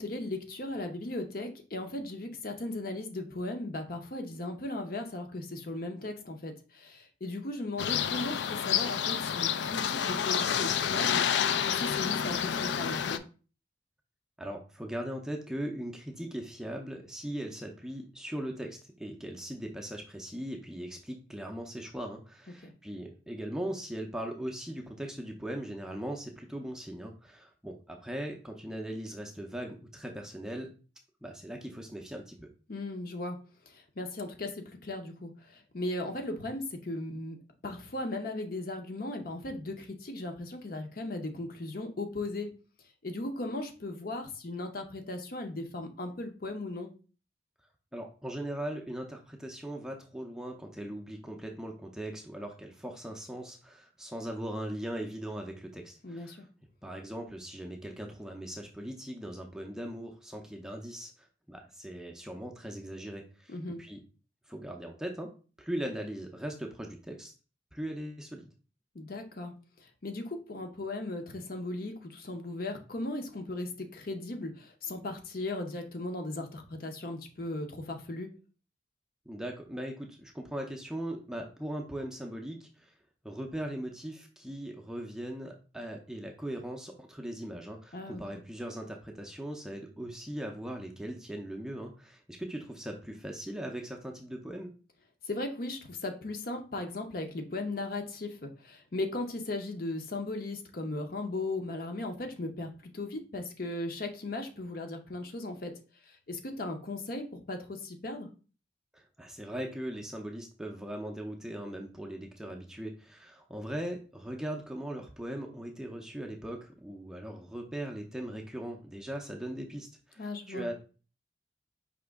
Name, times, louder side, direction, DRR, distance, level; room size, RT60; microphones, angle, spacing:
voice 1, 0.0-11.4 11.7-13.2 22.6-22.7 32.7-33.4 33.7-37.4 37.6-42.5 43.0-46.9 56.0-56.5 63.5-63.8 68.9-69.5 70.0-78.3 87.9-88.2 95.3-105.7 106.1-108.3 120.2-120.7, left 2 dB, 50° left, 4 dB, 0.8 m, -37 dB
sound 1, 7.8-13.2, left 8 dB, 70° left, 0.4 m, -29 dB
voice 2, 14.4-30.7 31.2-32.5 47.9-56.4 56.8-64.0 64.5-65.3 65.6-67.3 67.7-68.5 79.3-82.9 83.2-94.7 108.9-120.7, right 1 dB, 5° right, 1 dB, 0.5 m, -39 dB
5.1 x 2.9 x 3.4 m, 0.35 s
head